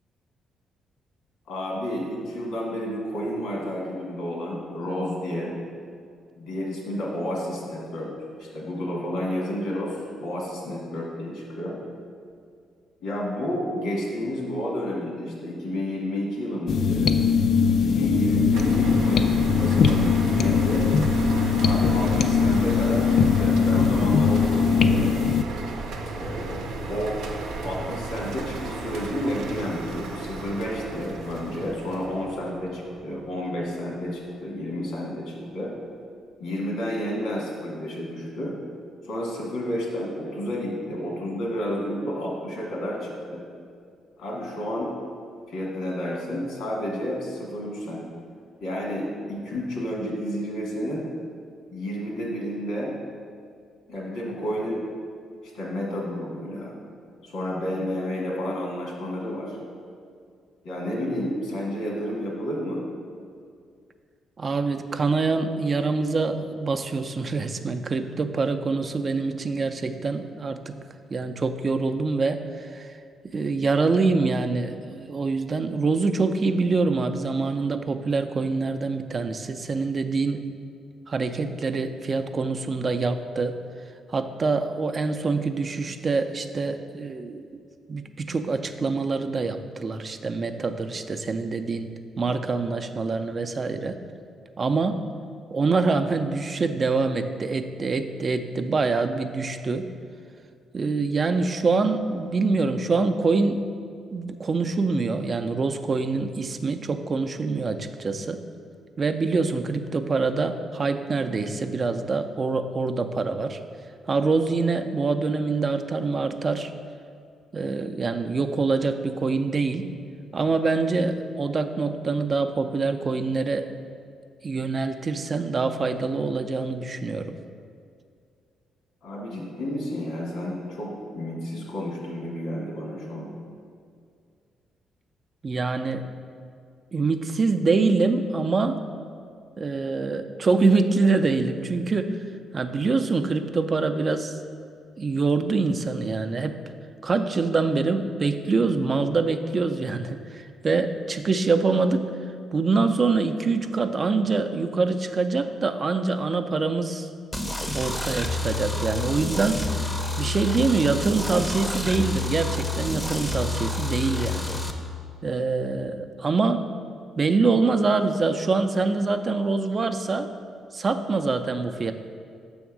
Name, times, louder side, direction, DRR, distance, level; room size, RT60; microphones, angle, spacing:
voice 1, 1.5-5.5 6.4-8.1 8.4-11.8 13.0-17.1 17.7-20.9 21.6-25.2 26.1-27.2 27.6-35.7 36.4-38.5 39.0-43.4 44.2-44.9 45.5-48.0 48.6-51.1 51.7-52.9 53.9-54.8 55.4-56.7 57.2-59.6 60.6-62.9 129.0-133.3, equal, 90° left, -3 dB, 1.7 m, -31 dB
sound 1, 16.7-25.4, left 6 dB, 60° left, 0.3 m, -21 dB
sound 2, 18.5-33.9, right 3 dB, 85° right, 0.6 m, -33 dB
voice 2, 64.4-70.7 71.1-72.9 73.2-80.4 81.1-83.6 84.1-87.5 87.9-91.9 92.2-94.0 94.6-95.0 95.5-99.9 100.7-103.7 104.1-108.4 109.0-113.6 114.1-116.7 117.5-119.9 120.3-123.7 124.4-127.3 135.4-136.1 136.9-138.8 139.6-142.2 142.5-144.4 145.0-146.6 147.0-152.1 152.5-157.1 157.7-159.7 160.2-164.6 165.2-166.7 167.2-170.3 170.7-171.9, right 4 dB, 40° right, 7 dB, 0.4 m, -25 dB
sound 3, 157.3-164.7, left 2 dB, 10° left, 0.6 m, -29 dB
6.2 x 3.5 x 6.0 m, 2.2 s
cardioid pair, 90°, 0 cm